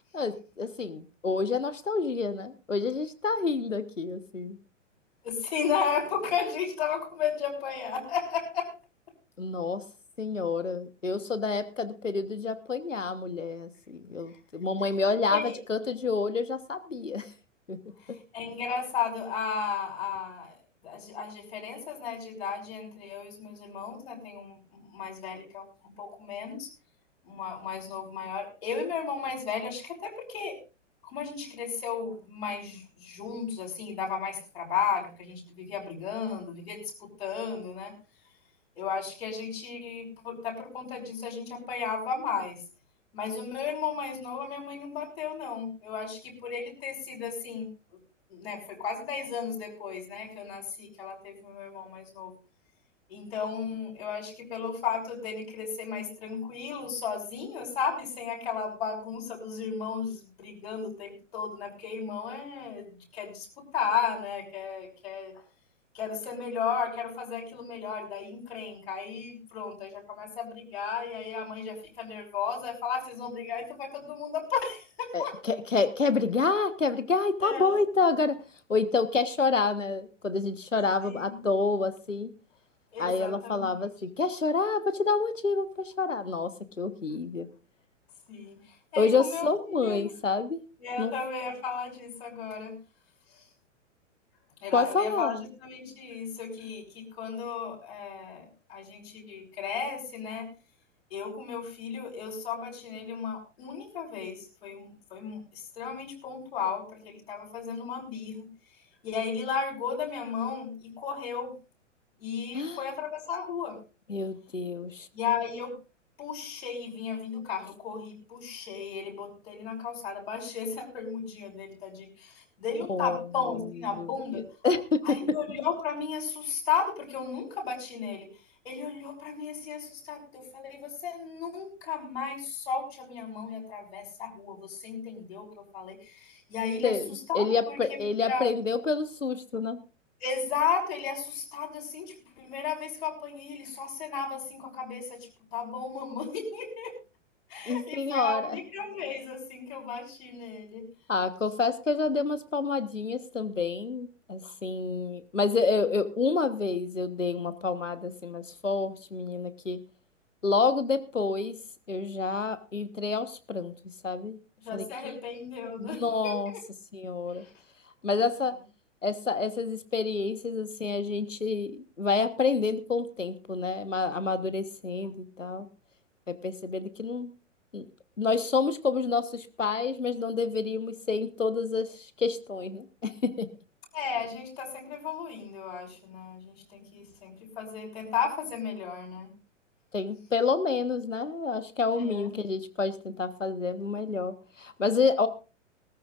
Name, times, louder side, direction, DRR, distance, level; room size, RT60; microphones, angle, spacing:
voice 1, 0.1-4.6 9.4-9.8 10.2-17.3 17.7-17.8 75.1-78.4 78.7-82.3 83.0-86.5 86.8-87.5 89.0-90.6 91.0-91.1 94.7-95.4 112.5-112.8 114.1-115.1 122.9-123.2 124.0-124.1 124.6-125.4 136.8-139.8 147.7-148.6 151.1-159.8 160.4-161.6 161.9-163.7 164.0-164.4 164.7-164.9 165.8-166.5 166.9-167.4 168.0-168.6 169.0-175.7 176.3-177.3 177.7-177.8 178.2-183.5 189.9-195.3, left 4 dB, 80° left, 13 dB, 1.4 m, -28 dB
voice 2, 5.2-8.7 15.3-15.6 18.0-20.6 20.8-26.7 27.2-30.6 31.0-37.9 38.8-42.6 43.1-47.7 48.3-52.3 53.1-63.5 63.7-65.3 65.9-75.4 77.4-77.8 81.0-81.3 82.9-83.7 88.3-90.1 90.8-92.8 93.3-93.4 94.6-100.5 101.1-108.5 109.0-111.5 112.2-113.8 115.1-115.8 116.2-124.4 125.0-128.3 128.7-138.5 140.2-147.0 147.5-150.8 164.6-166.6 167.3-167.5 183.9-189.3 191.9-192.3, left 6 dB, 55° left, -1 dB, 5.2 m, -34 dB
21.0 x 14.0 x 2.5 m, 0.31 s
figure-of-eight pair, 110°, 37 cm